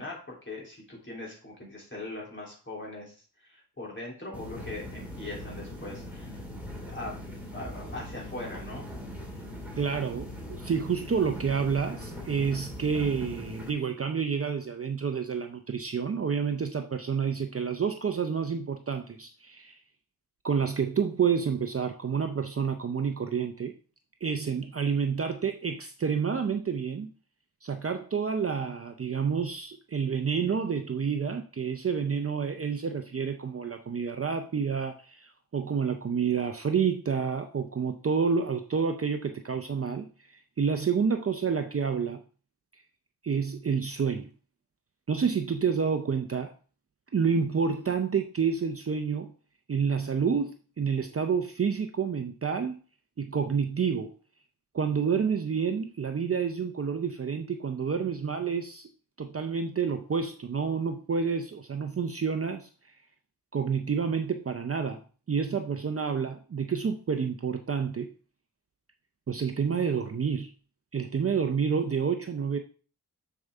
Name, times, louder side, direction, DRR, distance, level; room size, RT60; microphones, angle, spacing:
voice 1, 0.0-3.1 3.4-7.1 7.5-8.9, left 2 dB, 30° left, -3 dB, 3.2 m, -41 dB
sound 1, 4.3-13.7, left 1 dB, 5° right, 2.3 m, -41 dB
voice 2, 9.8-19.8 20.4-23.7 24.2-27.1 27.6-40.1 40.6-42.2 43.2-44.3 45.1-46.5 47.1-49.3 49.7-52.8 53.2-54.1 54.7-58.9 59.2-62.7 63.5-65.0 65.3-68.1 69.3-70.5 70.9-72.6, right 6 dB, 35° right, 6 dB, 0.6 m, -29 dB
7.2 x 6.7 x 3.5 m, 0.39 s
wide cardioid pair, 150°, 39 cm